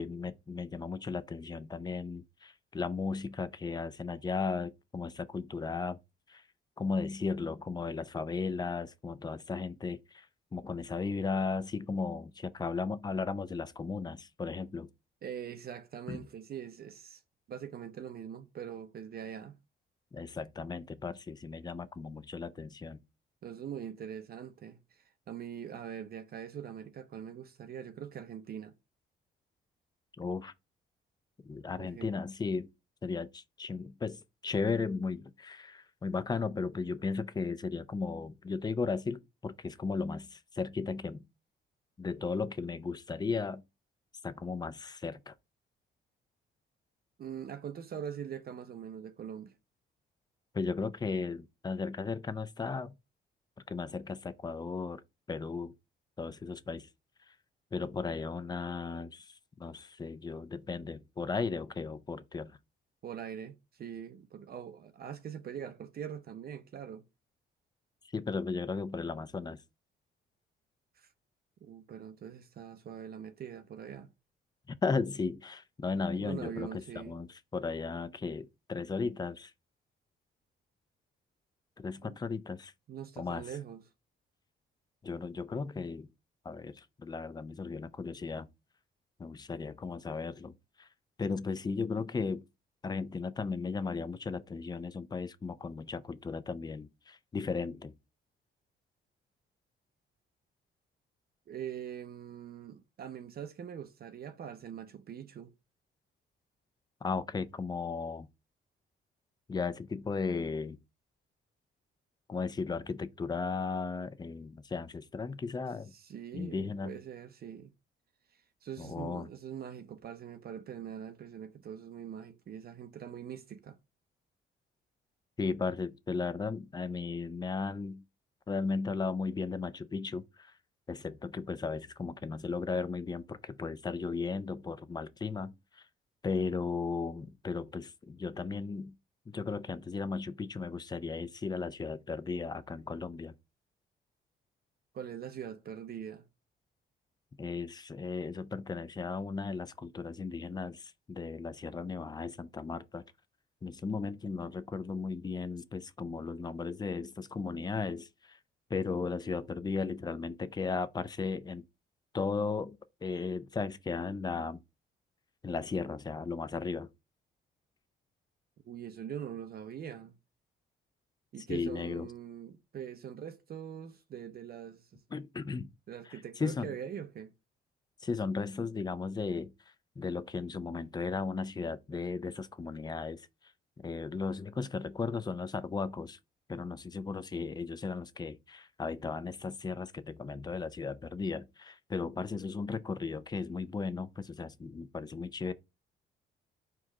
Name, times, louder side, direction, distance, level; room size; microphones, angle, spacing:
voice 1, 0.0-6.0 6.3-6.4 6.8-10.3 10.5-14.9 16.1-16.3 20.1-23.0 30.2-30.5 31.4-32.7 33.0-41.2 42.0-43.6 44.2-45.3 50.5-52.9 53.7-55.0 55.3-55.7 56.2-56.9 57.3-57.4 57.7-62.6 68.1-69.6 74.7-79.5 81.8-82.7 83.2-83.5 85.0-86.1 86.4-88.5 89.2-90.5 90.8-90.9 91.2-92.4 92.8-97.9 107.0-108.3 109.5-110.8 112.3-115.9 116.3-117.0 118.8-119.3 125.4-128.0 128.5-130.5 130.9-135.9 136.2-138.9 139.3-143.3 147.4-153.0 153.6-158.4 158.7-161.6 162.1-164.6 165.4-166.9 171.5-172.1 175.1-175.7 176.1-176.7 178.0-183.5 183.8-186.2 186.5-195.5, left 4 dB, 20° left, 0.4 m, -36 dB
voice 2, 15.2-17.2 17.5-19.6 23.4-28.7 31.8-32.1 47.2-49.5 63.0-67.0 71.0-71.1 71.6-74.1 76.1-77.2 82.0-82.2 82.9-83.8 101.5-105.5 115.9-117.7 118.6-123.8 144.9-146.2 168.7-170.1 171.3-175.0 175.9-177.3, right 9 dB, 50° right, 0.5 m, -43 dB
4.4 x 2.4 x 4.7 m
cardioid pair, 90°, 20 cm